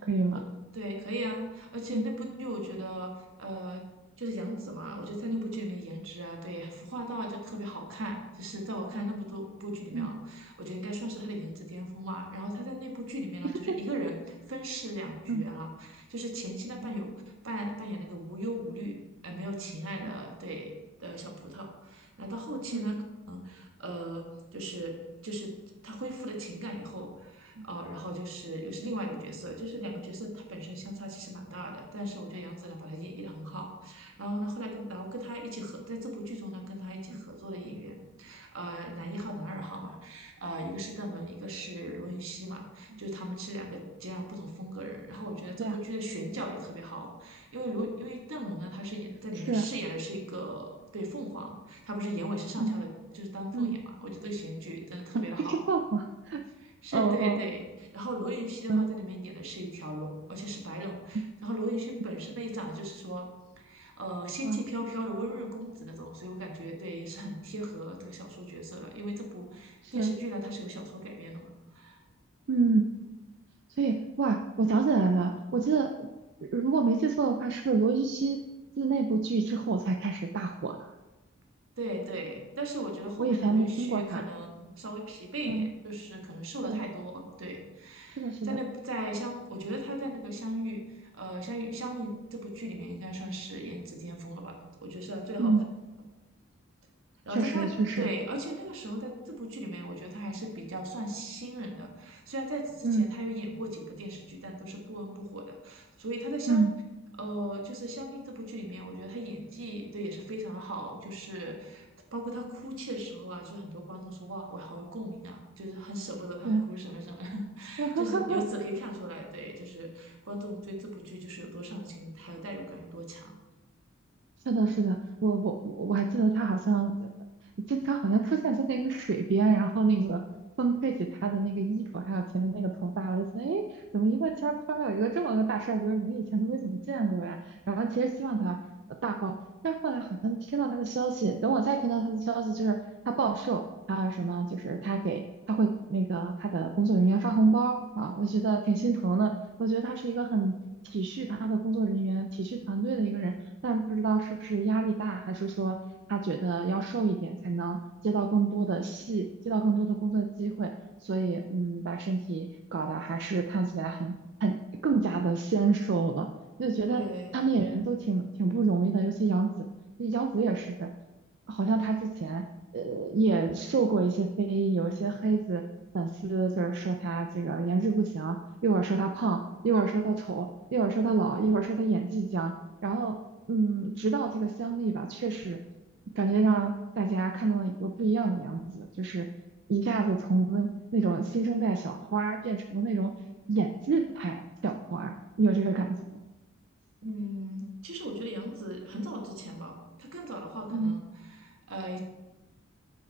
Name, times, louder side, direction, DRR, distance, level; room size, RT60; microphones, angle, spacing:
voice 1, 0.1-0.4 1.9-2.0 9.9-10.1 15.3-15.4 20.0-20.1 22.7-22.9 27.6-27.7 37.1-37.2 45.6-45.8 49.3-49.6 52.6-52.8 53.5-53.8 55.4-56.4 56.9-57.4 58.7-58.9 64.4-64.6 69.8-70.1 72.5-72.9 73.8-76.1 76.4-78.4 78.8-80.9 83.2-84.2 85.5-85.7 86.6-86.8 88.1-88.6 95.4-95.6 97.4-98.1 102.8-103.1 106.5-106.7 116.4-116.6 117.8-118.4 124.5-127.1 127.7-130.2 130.6-138.6 139.0-139.3 139.6-142.8 143.1-143.6 143.9-145.2 145.5-149.3 149.6-150.6 150.8-153.3 153.6-155.8 156.1-157.8 158.0-160.7 161.0-164.1 164.4-164.5 164.8-166.3 166.6-167.0 167.3-169.7 170.0-170.9 171.5-172.4 172.7-175.6 175.9-178.4 178.6-182.5 182.8-183.1 183.5-185.6 186.2-189.3 189.7-193.1 193.5-195.9 200.7-200.9, right 4 dB, 60° right, 5 dB, 0.4 m, -28 dB
voice 2, 0.7-3.9 4.2-17.1 17.4-19.0 19.2-20.7 21.0-24.3 24.5-25.5 25.8-55.6 56.6-57.6 57.9-63.3 63.6-72.0 81.8-95.6 97.2-106.7 107.2-123.3 166.9-167.4 197.0-202.0, right 1 dB, 80° right, 2 dB, 1.3 m, -38 dB
7.4 x 4.9 x 4.6 m, 1.1 s
head